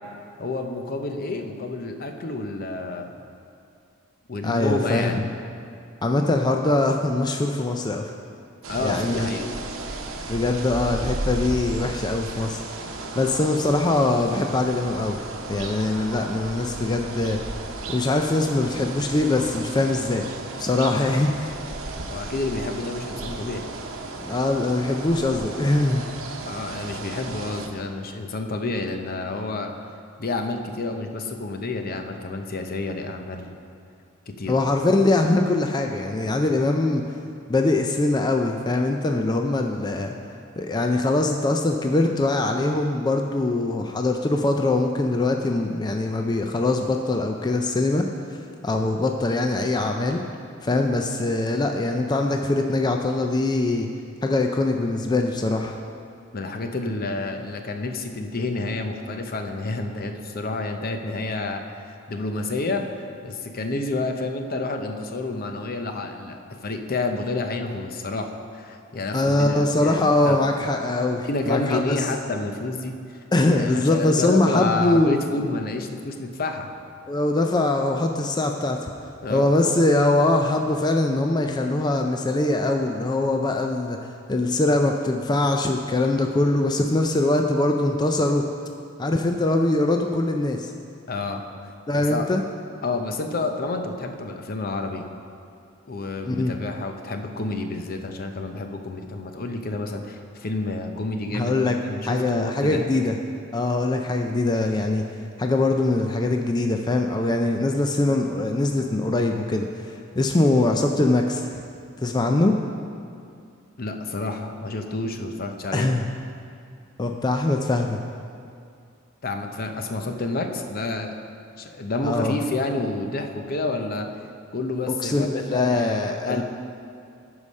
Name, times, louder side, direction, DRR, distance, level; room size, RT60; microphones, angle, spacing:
voice 1, 0.4-3.1 4.3-5.3 8.7-9.5 22.1-23.7 26.5-29.7 30.2-33.6 34.4-34.5 56.3-62.8 63.2-70.7 71.2-72.9 73.6-76.7 79.2-79.5 91.1-92.2 92.8-95.0 95.9-102.9 113.8-115.9 119.2-121.1 121.6-124.1 124.5-126.4, left 2 dB, 45° left, 5 dB, 0.7 m, -29 dB
voice 2, 4.4-5.2 6.0-8.1 8.8-9.5 10.3-15.2 15.5-17.4 17.9-20.2 20.6-21.5 24.2-26.1 34.5-37.2 37.5-40.2 40.6-48.0 48.6-50.2 50.6-53.9 54.2-55.8 69.1-72.0 73.3-75.2 77.1-78.9 79.3-84.0 84.3-88.4 89.0-90.7 91.9-92.4 96.3-96.6 101.3-101.8 102.1-103.1 103.5-105.0 105.4-111.6 112.0-112.6 115.7-116.1 117.0-118.0 122.0-122.3 125.0-126.4, left 2 dB, 20° left, 3 dB, 0.4 m, -22 dB
sound 1, 8.6-27.7, right 2 dB, 90° right, 0.9 m, -34 dB
14.0 x 4.9 x 5.4 m, 2.4 s
head